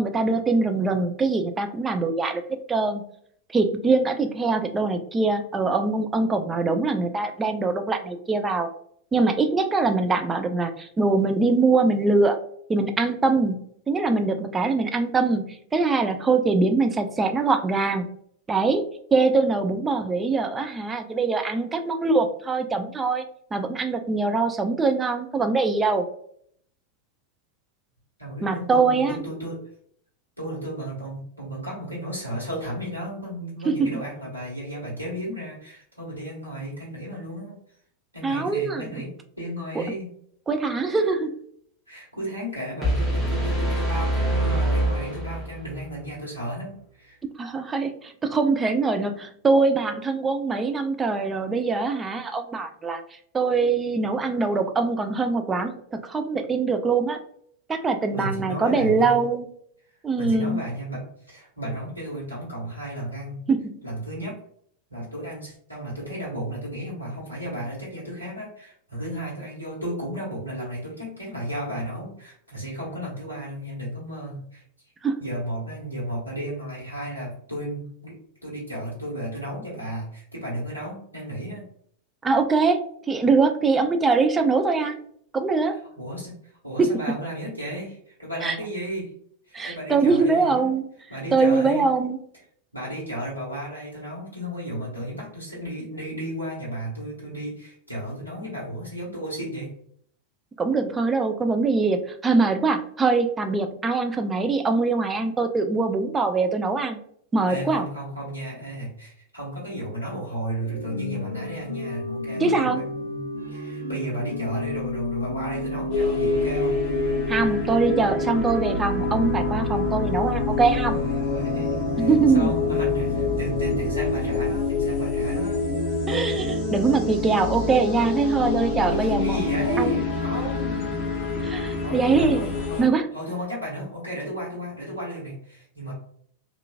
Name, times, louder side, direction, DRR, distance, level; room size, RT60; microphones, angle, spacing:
voice 1, 0.0-2.4 2.7-3.0 3.5-8.7 9.1-12.4 12.7-18.1 18.5-18.8 19.1-23.2 23.5-26.0 28.4-29.2 33.7-33.9 38.2-39.0 39.7-39.8 40.5-41.3 47.4-53.0 53.3-57.2 57.7-59.5 60.0-60.6 63.5-63.8 75.0-75.2 82.2-85.0 85.3-85.8 86.8-86.9 88.4-88.6 89.5-90.9 91.3-92.2 100.6-107.0 107.3-107.8 112.4-112.8 117.3-121.0 122.0-122.5 126.1-129.5 129.8-129.9 131.4-132.4 132.8-133.1, right 4 dB, 15° right, 6 dB, 0.3 m, -23 dB
voice 2, 28.2-29.6 30.4-37.6 38.1-40.1 41.9-47.2 58.1-59.2 60.2-63.4 63.8-64.4 64.9-74.6 75.2-78.2 78.4-81.7 86.0-89.1 89.5-90.7 91.1-91.8 92.7-99.7 107.5-113.2 113.5-116.8 120.9-125.6 128.8-130.9 131.8-135.9, right 1 dB, 90° right, -7 dB, 1.2 m, -33 dB
sound 1, 42.8-45.8, right 1 dB, 5° left, 1.0 m, -24 dB
Organ / Church bell, 110.5-124.7, equal, 85° left, 0.4 m, -32 dB
Ballistic Transport Extended Mix, 115.9-132.8, left 4 dB, 35° left, 0.7 m, -27 dB
2.9 x 2.4 x 2.2 m, 0.64 s
figure-of-eight pair, 90°, 0 cm